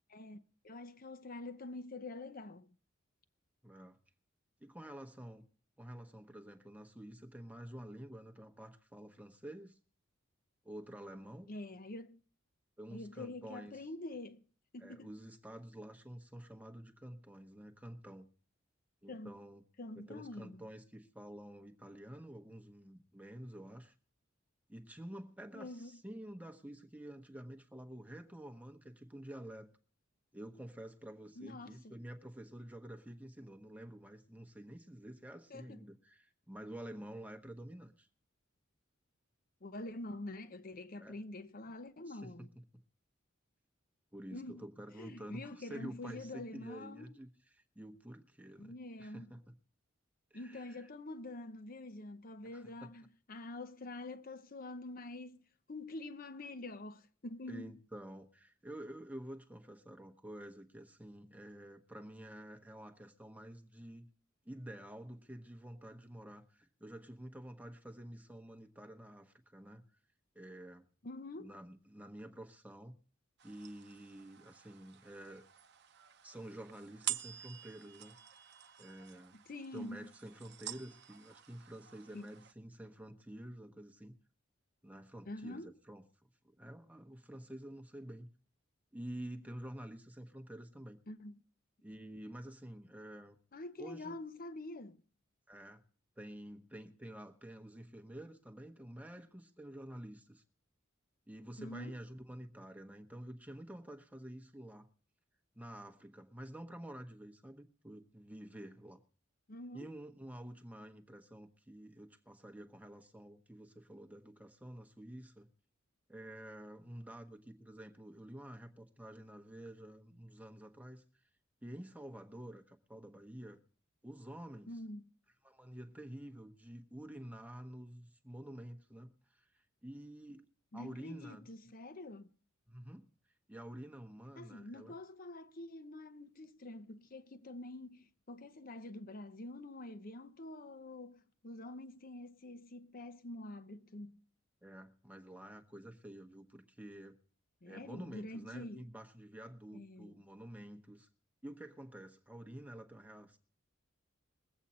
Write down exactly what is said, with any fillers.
É, eu acho que a Austrália também seria legal. É. E com relação, com relação, por exemplo, na Suíça tem mais de uma língua, né? Tem uma parte que fala francês, outra alemão, É, aí eu, tem aí uns eu teria que cantões, aprender é, os estados lá são, são chamados de cantões, né? Cantão. can- Então, tem uns cantão. cantões que falam italiano, alguns menos, eu acho. E tinha um Uhum. pedacinho da Suíça que antigamente falava o reto-romano, que é tipo um dialeto. Eu confesso para você que isso Nossa. foi minha professora de geografia que ensinou. Não lembro mais, não sei nem se dizer se é assim ainda. Mas o alemão lá é predominante. O alemão, né? Eu teria que É. aprender a falar alemão. Por isso que eu estou Hum. perguntando qual Viu? seria Querendo o país fugir do que você iria alemão. de- e o porquê, né? É. Então, eu já estou mudando, viu, Jean? Talvez a, a Austrália está soando mais um clima melhor. Então, eu, eu, eu vou te confessar uma coisa que, assim, é, para mim é, é uma questão mais de ideal do que de vontade de morar. Eu já tive muita vontade de fazer missão humanitária na África, né? É, Uhum. na, na minha profissão. E, assim, é, são jornalistas sem fronteiras, né? Tem o Sim. Médicos Sem Fronteiras, que acho que em francês é E- Médecins Sans Frontières, uma coisa assim. Não é Frontiers, é, Uhum. Fron, é o francês eu não sei bem. E tem os Jornalistas Sem Fronteiras também. Uhum. E, mas assim, é, Ai, que legal, hoje não sabia. é, tem, tem, tem, a- tem os enfermeiros também, tem os médicos, tem os jornalistas. E você vai em Uhum. ajuda humanitária, né? Então eu tinha muita vontade de fazer isso lá na África, mas não para morar de vez, sabe? Por viver lá. E Uhum. um- uma última impressão que eu te passaria com relação ao que você falou da educação na Suíça. Um dado aqui, por exemplo, eu li uma reportagem na Veja uns anos atrás, e em Salvador, a capital da Bahia, os homens Uhum. têm uma mania terrível de urinar nos monumentos, né? E a Não urina, acredito, sério? uhum, e a urina Assim, humana, não ela, posso falar que não é muito estranho, porque aqui também, qualquer cidade do Brasil, num evento, os homens têm esse, esse péssimo hábito. é, mas lá a coisa é feia, viu? Porque é Sério? monumentos, né? Durante. Embaixo de viaduto, É, monumentos. E o que acontece? A urina, ela tem uma reação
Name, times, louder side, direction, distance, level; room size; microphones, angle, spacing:
voice 1, 0.1-2.7 11.5-12.2 12.9-14.5 14.7-15.1 19.1-19.3 19.8-20.6 25.5-26.0 31.4-31.9 35.5-35.8 39.6-42.5 44.3-44.7 45.0-47.1 48.6-49.4 50.3-55.4 55.7-57.7 71.0-71.5 79.5-80.1 82.1-82.3 85.3-85.7 91.1-91.4 93.5-95.0 101.6-101.9 109.5-109.9 124.7-125.1 130.7-132.3 134.4-144.2 147.6-148.8 149.7-150.1, left 2 dB, 45° left, 0.8 m, -46 dB
voice 2, 3.6-4.0 4.6-5.4 5.8-9.8 10.6-11.5 12.8-13.8 14.8-18.3 19.0-19.6 20.0-23.9 24.7-29.7 30.3-38.1 41.0-41.2 42.1-42.8 44.1-49.5 50.3-50.9 52.5-52.9 57.5-64.1 64.4-69.8 70.3-70.8 71.4-73.0 73.4-75.4 76.2-78.2 78.8-79.4 79.7-84.1 84.8-86.0 86.6-88.3 88.9-91.0 91.8-93.4 93.8-94.2 95.5-95.8 96.2-100.4 101.3-104.9 105.5-109.0 109.7-115.5 116.1-121.0 121.6-123.6 124.0-124.8 125.4-130.4 130.7-131.5 132.7-133.1 133.5-134.9 144.6-147.1 147.6-151.1 151.4-153.4, right 1 dB, 10° right, 1.0 m, -49 dB
sound 1, 73.4-82.5, right 12 dB, 55° right, 0.7 m, -48 dB
21.5 x 8.2 x 4.2 m
head